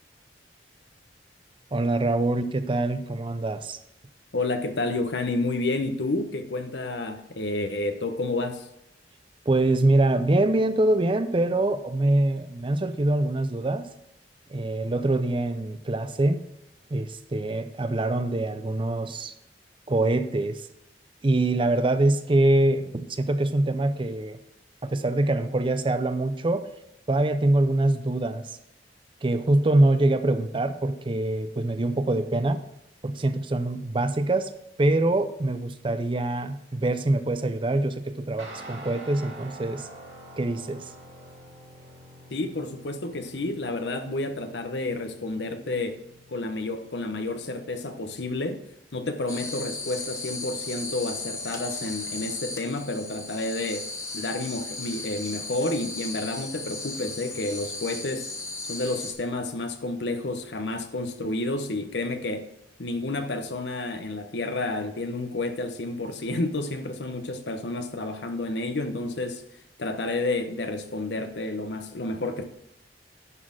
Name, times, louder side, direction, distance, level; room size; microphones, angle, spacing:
voice 1, 1.7-3.8 9.5-13.9 14.5-16.4 16.9-19.3 19.9-20.6 21.2-24.4 24.8-26.7 27.1-28.6 29.2-32.6 33.0-34.5 34.8-39.9 40.4-40.9, right 2 dB, 30° right, 0.5 m, -24 dB
voice 2, 4.3-8.7 42.3-46.0 46.3-48.6 48.9-53.9 54.1-58.3 58.7-62.5 62.8-69.4 69.8-72.4, left 2 dB, 75° left, 0.9 m, -30 dB
Guitar, 38.4-46.5, right 1 dB, 80° right, 2.7 m, -46 dB
sound 1, 49.3-59.1, left 3 dB, 20° left, 1.1 m, -36 dB
11.0 x 4.2 x 7.3 m
head